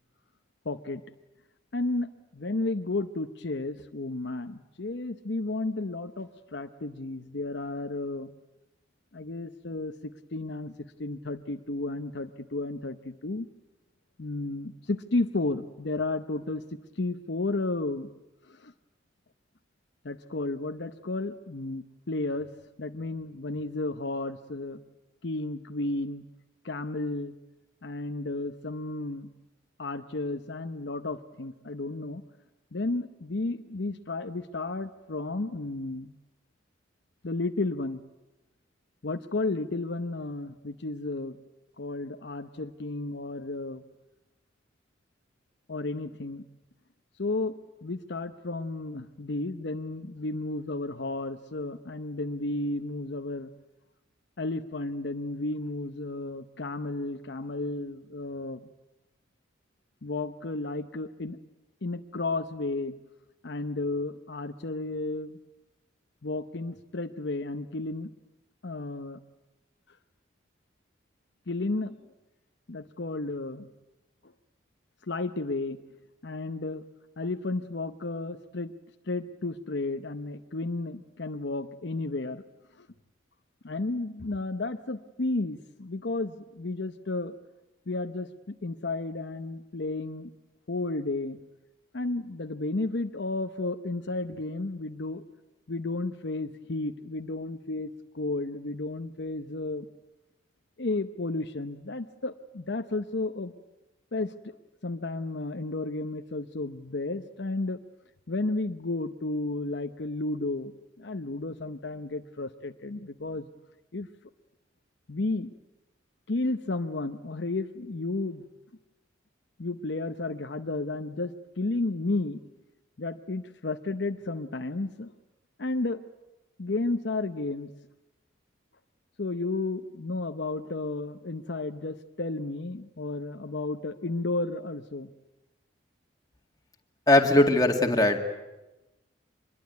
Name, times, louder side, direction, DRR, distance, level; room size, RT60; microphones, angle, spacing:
voice 1, 0.6-1.0 1.7-8.3 9.1-10.7 11.0-13.5 14.2-16.6 17.0-18.1 18.5-18.7 20.0-22.5 22.8-24.8 25.2-26.2 26.6-27.3 27.8-29.3 29.8-32.2 32.7-36.1 37.2-38.0 39.0-41.4 41.8-43.8 45.7-46.4 47.2-53.5 54.4-58.7 60.0-61.4 61.8-62.9 63.4-65.4 66.2-68.1 68.6-69.2 71.5-72.0 72.7-73.7 75.1-75.8 76.2-76.8 77.2-78.7 79.0-82.4 82.7-82.9 83.6-87.3 87.9-90.3 90.7-91.4 91.9-95.2 95.7-99.9 100.8-103.5 104.1-104.5 104.8-107.8 108.3-110.7 111.0-113.5 113.9-114.1 115.1-115.5 116.3-118.5 119.6-122.4 123.0-125.1 125.6-126.0 126.6-127.7 129.2-135.1, left 2 dB, 60° left, 8 dB, 0.8 m, -32 dB
voice 2, 137.1-138.2, left 1 dB, 20° left, 3 dB, 2.1 m, -20 dB
25.0 x 21.0 x 9.5 m, 1.0 s
head